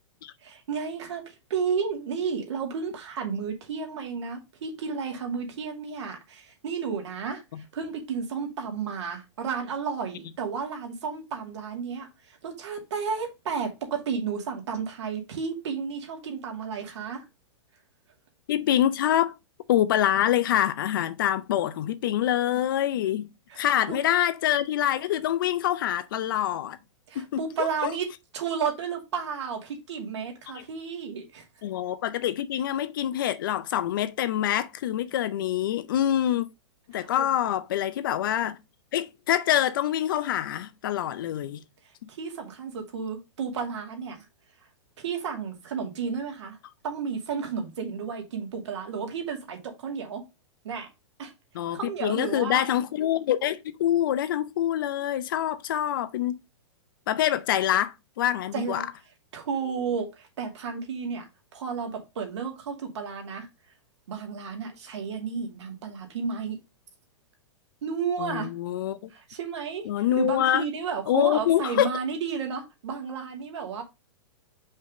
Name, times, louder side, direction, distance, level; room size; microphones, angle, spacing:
voice 1, 0.4-17.2 23.5-23.6 23.9-24.0 27.1-28.1 28.3-31.5 36.9-37.3 42.1-44.2 45.0-46.6 46.8-50.2 50.6-50.9 51.2-51.3 51.7-52.6 58.5-58.9 59.3-61.2 61.5-63.5 64.1-66.6 67.8-68.5 69.1-73.8, right 6 dB, 65° right, 2.3 m, -32 dB
voice 2, 18.5-19.3 19.7-23.3 23.6-26.8 27.2-27.9 31.6-36.5 36.9-38.6 38.9-41.6 51.5-56.4 57.1-58.9 68.2-69.0 69.9-70.6 71.1-71.9, left 11 dB, 45° left, 0.5 m, -25 dB
5.3 x 4.0 x 4.8 m
supercardioid pair, 175°, 16 cm